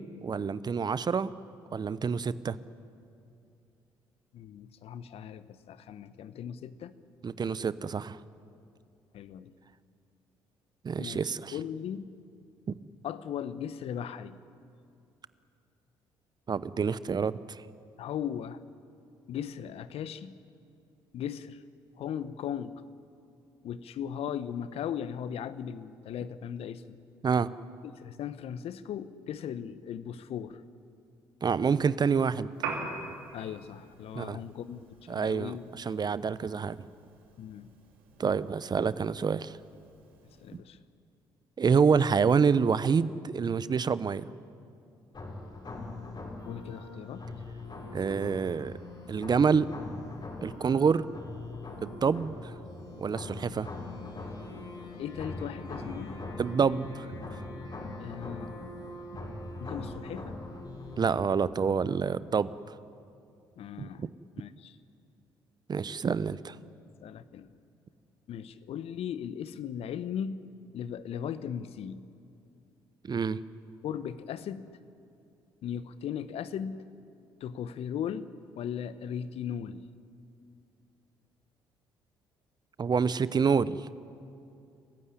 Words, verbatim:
ولا ميتين وعشرة ولا ميتين وستة؟ مم، بصراحة مش عارف بس هخمن كده ميتين وستة. ميتين وستة صح. حلوة دي. ماشي ماشي، اسأل. قول لي أطول جسر بحري. طب اديني اختيارات. هو جسر أكاشي، جسر هونج كونج وتشوهاي وماكاو، يعني هو بيعدي بالثلاثة فاهم ده اسمه، اه جسر سان فرانسيسكو، جسر ال- البوسفور. اه ممكن تاني واحد. أيوة صح، اللي هو اه هونج كونج وتشوهاي. ايوه عشان بيعدي على كذا حاجة. مم. طيب هسألك انا سؤال. اسأل يا باشا. ايه هو الحيوان الوحيد اللي مش بيشرب ميه؟ قول كده اختيارات. آه الجمل، الكنغر، الضب، ولا السلحفة؟ إيه تالت واحد ده اسمه إيه؟ الضب. آه، ممكن السلحفاة. لا غلط، هو الضب. آه ماشي. ماشي سألني انت. اسألك أنا. ماشي، قول لي الاسم العلمي لف- لفيتامين سي. امم فوربيك أسيد، نيوكوتينيك أسيد، توكوفيرول، ولا ريتينول؟ هو مش ريتينول.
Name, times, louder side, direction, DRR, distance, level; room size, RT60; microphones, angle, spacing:
voice 1, 0.2-1.3 1.7-2.6 7.2-8.2 10.8-11.5 16.5-17.6 27.2-27.5 31.4-32.5 34.1-34.4 35.1-36.9 38.2-39.6 40.5-40.6 41.6-44.3 47.9-48.8 49.1-49.7 50.4-51.1 51.8-52.5 53.0-53.7 56.4-57.2 61.0-62.5 63.8-64.1 65.7-66.5 73.1-73.4 82.8-83.8, right 6 dB, 40° right, 17 dB, 0.8 m, -27 dB
voice 2, 4.3-6.9 9.1-9.5 11.0-12.1 13.0-14.4 18.0-18.6 19.3-20.4 21.1-21.6 22.0-22.8 23.6-27.0 27.8-30.6 33.3-36.1 37.4-37.7 40.4-40.8 46.5-47.2 55.0-56.2 58.0-58.6 59.6-60.4 63.6-64.0 64.4-64.8 67.0-67.5 68.3-70.4 70.7-72.0 73.8-74.7 75.6-76.8 77.4-79.8, left 8 dB, 60° left, 14 dB, 1.0 m, -38 dB
Piano, 32.5-40.6, right 4 dB, 80° right, 3.1 m, -44 dB
sound 1, 45.1-61.1, left 2 dB, 40° left, 6.0 m, -41 dB
27.5 x 15.5 x 9.8 m, 2.5 s
hypercardioid pair, 50°, 11 cm